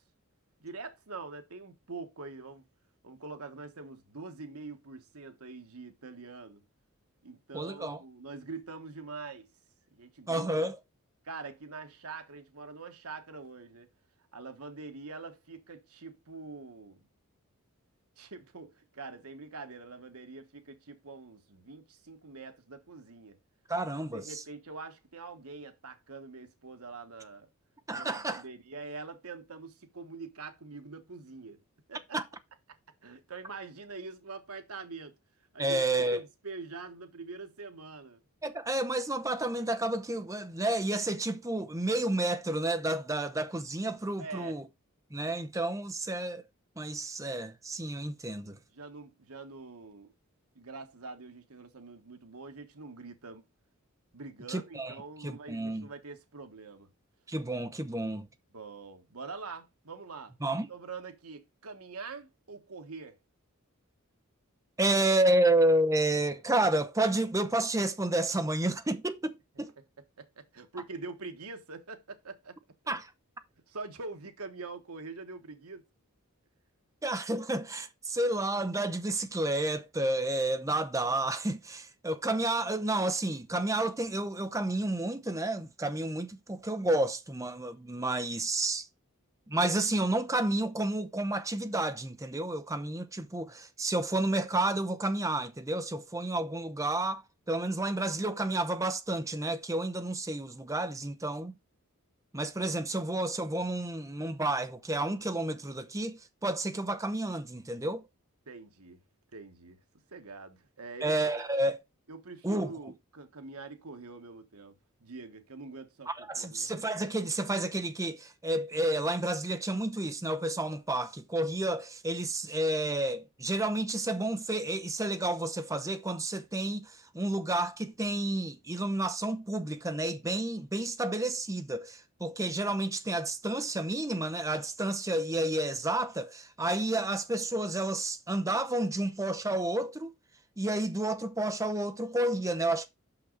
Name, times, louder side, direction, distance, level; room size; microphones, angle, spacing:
voice 1, 0.6-2.6 3.0-6.6 7.2-9.5 9.9-10.7 11.2-13.9 14.3-17.1 18.2-23.4 24.1-27.5 27.9-31.6 31.9-32.2 33.0-35.1 35.5-38.2 44.2-44.6 48.7-50.1 50.5-53.4 54.1-56.9 58.5-60.3 60.7-63.2 70.2-72.6 73.7-75.8 108.5-109.0 109.3-109.8 110.1-111.1 112.1-116.7, right 4 dB, 80° right, 1.3 m, -44 dB
voice 2, 7.5-8.0 10.3-10.8 23.7-24.4 27.9-28.4 32.1-32.2 35.6-36.2 38.4-44.7 45.1-46.4 46.8-48.6 54.5-55.9 57.3-58.3 60.4-60.7 64.8-69.7 72.9-73.1 77.0-88.9 89.5-101.5 102.3-108.0 111.0-111.8 112.4-112.7 116.1-140.1 140.6-142.9, right 1 dB, 15° right, 0.7 m, -30 dB
6.2 x 5.8 x 3.9 m
head